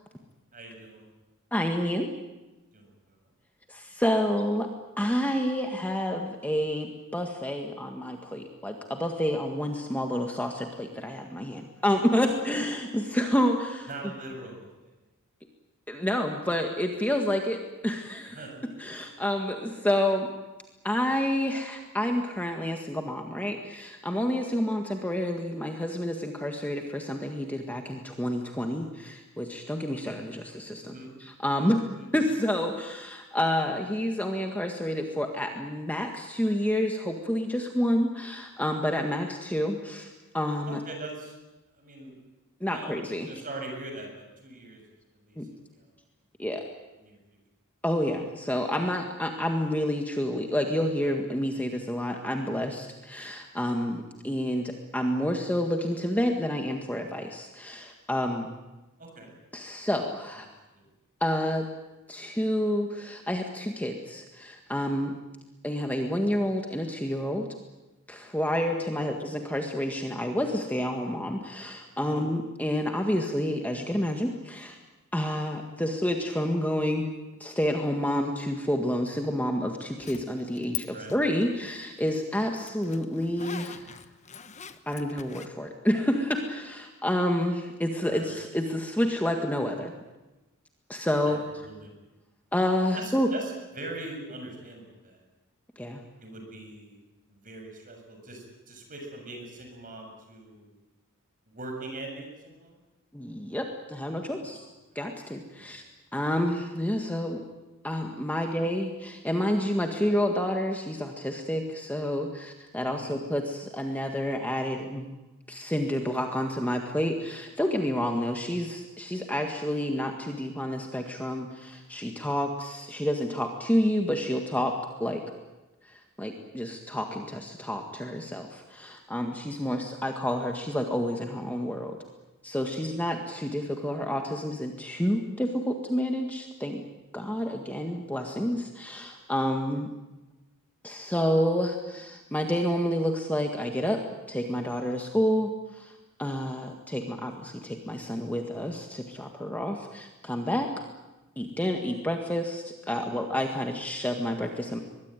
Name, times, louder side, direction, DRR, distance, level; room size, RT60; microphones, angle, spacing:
voice 1, 0.5-1.1 2.7-3.2 13.9-14.9 18.3-18.6 30.8-31.1 31.9-32.1 40.7-41.4 41.7-42.1 42.7-44.8 45.2-45.9 47.0-47.4 59.0-59.3 60.7-60.9 69.0-69.1 72.0-72.2 80.9-81.2 88.1-88.3 91.3-91.9 92.9-95.2 96.2-97.0 97.3-100.7 101.5-102.8 104.4-104.6 105.6-105.8 108.4-108.5 112.9-113.1 152.9-153.2, right 2 dB, 40° right, 3 dB, 7.1 m, -42 dB
voice 2, 1.5-2.1 3.7-4.7 5.0-13.9 15.9-18.4 18.8-20.3 20.8-31.9 32.1-40.8 42.6-43.3 45.4-45.5 46.4-46.6 47.8-58.5 59.5-60.5 61.2-61.7 62.1-65.2 65.6-67.5 68.1-74.8 75.1-77.1 77.4-83.9 84.9-89.9 90.9-91.4 92.5-93.3 95.8-96.0 103.1-104.7 105.0-105.8 106.1-107.4 107.8-115.1 115.5-125.2 125.8-132.0 132.4-136.8 137.1-139.9 140.8-144.0 144.3-145.9 146.2-150.7 151.4-154.8, equal, 5° left, 3 dB, 1.8 m, -29 dB
Zipper (clothing), 80.0-80.8 81.1-85.5, left 8 dB, 35° left, 1.2 m, -41 dB
23.5 x 21.5 x 9.1 m, 1.1 s
head